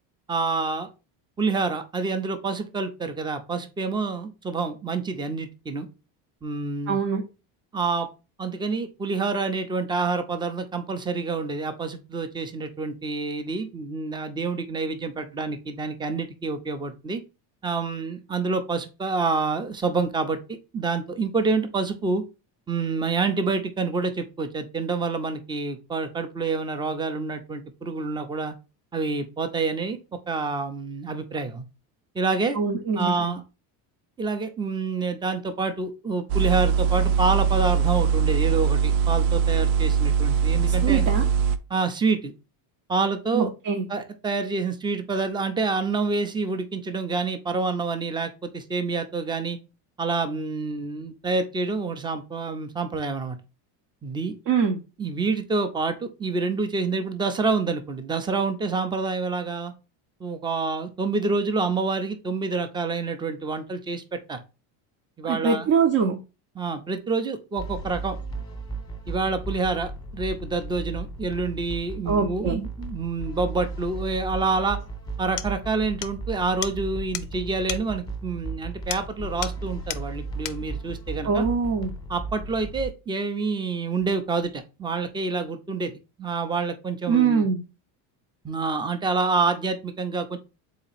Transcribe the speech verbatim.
ఆహ్, పులిహోర అది అందులో పసుపు కలుపుతారు కదా! పసుపేమో శుభం, మంచిది అన్నిటికీను. హ్మ్. అవును. ఆహ్, అందుకని పులిహోర అనేటువంటి ఆహార పదార్థం కంపల్సరీగా ఉండేది. ఆ పసుపుతో చేసినటువంటి ఇది హ్మ్. ఆ దేవుడికి నైవేద్యం పెట్టడానికి, దానికి అన్నిటికీ ఉపయోగపడుతుంది. ఆహ్, హ్మ్. అందులో పసుపు ఆహ్, శుభం కాబట్టి దాంతో ఇంకోటేంటంటే పసుపు హ్మ్. యాంటీబయోటిక్ అని కూడా చెప్పుకోవచ్చు. అది తినడం వల్ల మనకి క కడుపులో ఏమైనా రోగాలున్నటువంటి పురుగులున్నా కూడా అవి పోతాయని ఒక హ్మ్. అభిప్రాయం. ఇలాగే అవును. నిజమే. ఆహ్ ఇలాగే హ్మ్. దాంతో పాటు ఉ పులిహోరతో పాటు పాల పదార్థం ఒకటుండేది. ఏదో ఒకటి పాలతో తయారు చేసినటువంటిది. ఎందుకంటే స్వీటా? ఆ! స్వీట్. పాలతో ఓకే. త తయారు చేసిన స్వీట్ పదార్థం అంటే అన్నం వేసి ఉడికించడం గానీ, పరమాన్నం అని లేకపోతే సేమియాతో గానీ అలా హ్మ్. తయారు చేయడం ఒకటి సాంప్ర సాంప్రదాయం అనమాట. ది హ్మ్. ఈ వీటితో పాటు ఇవి రెండు చేసింది ఇప్పుడు దసరా ఉందనుకోండి. దసరా ఉంటే సాంప్రదాయం ఎలాగా? ఒక తొమ్మిది రోజులు అమ్మవారికి తొమ్మిది రకాలైనటువంటి వంటలు చేసి పెట్టాలి. ఓకే. ఇవాళ ప్రతిరోజు. ఆ! ప్రతిరోజు ఒక్కొక్క రకం. ఇవాళ పులిహార, రేపు దద్దోజనం, ఎల్లుండి ము ఓకే. హ్మ్, బొబ్బట్లు ఎ అలా అలా ఆ రకరకాలైనటువంటి ఆ రోజు ఇది చెయ్యాలి అని మనకి హ్మ్, అంటే పేపర్‌లో రాస్తూ ఉంటారు వాళ్ళు. ఇప్పుడు మీరు చూస్తే గనక ఓహ్! అప్పట్లో అయితే ఏమీ ఉండేవి కాదుట. వాళ్ళకే ఇలా గుర్తుండేది. ఆహ్, వాళ్ళకి కొంచెం హ్మ్. ఆహ్, అంటే అలా ఆధ్యాత్మికంగా కొంచెం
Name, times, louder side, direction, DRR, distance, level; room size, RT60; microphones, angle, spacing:
voice 1, 0.3-0.9 1.4-5.9 6.4-7.0 7.7-8.1 8.4-17.2 17.6-22.2 22.7-28.5 28.9-30.0 30.3-31.6 32.1-32.6 33.0-33.4 34.2-41.0 41.7-42.3 42.9-43.5 43.9-49.6 50.0-53.4 54.0-54.3 55.0-59.7 60.2-64.4 65.2-65.7 66.6-68.2 69.1-74.8 75.2-81.5 82.1-85.9 86.2-87.5 88.4-90.4, right 4 dB, 10° right, 9 dB, 0.4 m, -27 dB
voice 2, 6.9-7.2 32.5-33.4 40.7-41.3 43.3-43.9 54.5-54.8 65.2-66.2 72.1-72.6 81.2-81.9 87.1-87.6, right 6 dB, 45° right, 3 dB, 0.7 m, -23 dB
sound 1, 36.3-41.6, right 7 dB, 85° right, 0.6 m, -21 dB
sound 2, 67.6-82.9, right 3 dB, 10° left, 0.9 m, -35 dB
sound 3, 74.8-74.9 75.4-75.5 76.0-76.2 76.6-76.8 77.1-77.3 77.7-77.9 78.9-79.1 79.4-79.6 79.9-80.0 80.4-80.6, left 14 dB, 45° left, 0.4 m, -33 dB
4.0 x 2.8 x 4.0 m, 0.29 s
cardioid pair, 120°, 45 cm